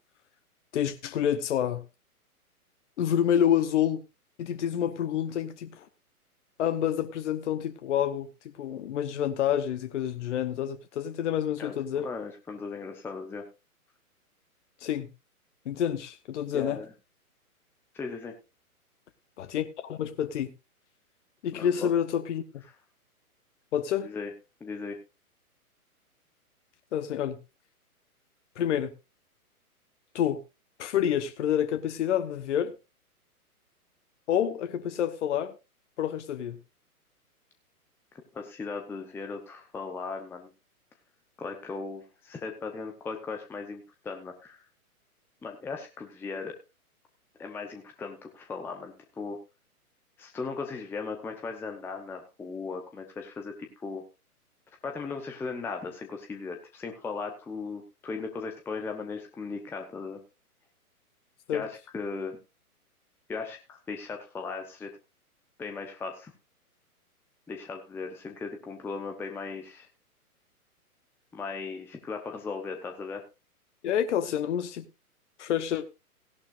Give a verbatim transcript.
Tens que escolher, sei lá, vermelho ou azul. E tipo, tens uma pergunta em que tipo, ambas apresentam tipo algo, tipo, umas desvantagens e coisas do género. Estás a, estás a entender mais ou menos o que eu estou a dizer? Mas perguntas engraçadas, já. Sim. Entendes o que eu estou a dizer, né? Yeah. Sim, sim, sim. Pá, tinha algumas para ti. E queria Não, saber a pode. tua opinião. Pode Diz ser? aí, diz aí. Então, assim, olha. Primeiro, tu preferias perder a capacidade de ver ou a capacidade de falar para o resto da vida? Capacidade de ver ou de falar, mano. Qual é que eu. Isso é praticamente qual é que eu acho mais importante, mano. Mano, eu acho que ver é mais importante do que falar, mano. Tipo, se tu não consegues ver, mano, como é que tu vais andar na rua? Como é que tu vais fazer, tipo. Tu praticamente não consegues fazer nada sem conseguir ver. Tipo, sem falar, tu, tu ainda consegues, tipo, arranjar maneiras de comunicar, tá a ver? Eu Certo. acho que. Eu acho que deixar de falar seria, tipo, bem mais fácil. Deixar de ver. Sempre que é, tipo, um problema bem mais. Mais. Que dá para resolver, estás a ver? E é aquela cena, mas tipo, preferes ser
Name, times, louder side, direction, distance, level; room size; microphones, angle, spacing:
voice 1, 0.7-1.8 3.0-4.0 4.4-5.9 6.6-8.3 8.6-12.1 14.8-15.1 15.6-16.8 19.4-20.5 21.4-22.6 23.7-24.1 26.9-27.4 28.6-28.9 30.1-30.4 30.8-32.8 34.3-35.6 36.0-36.6 61.5-61.6 73.8-74.8 75.4-75.8, left 9 dB, 50° left, 1.1 m, -28 dB
voice 2, 11.6-13.4 16.5-16.9 17.9-18.3 21.5-21.9 24.0-24.3 24.6-25.0 38.3-40.5 41.4-44.6 45.4-46.6 47.4-49.4 50.2-54.0 54.8-60.2 61.5-62.4 63.3-64.9 65.6-66.3 67.5-69.9 71.3-73.2, left 4 dB, 5° left, 0.8 m, -37 dB
16.5 x 11.5 x 2.5 m
figure-of-eight pair, 125°, 45 cm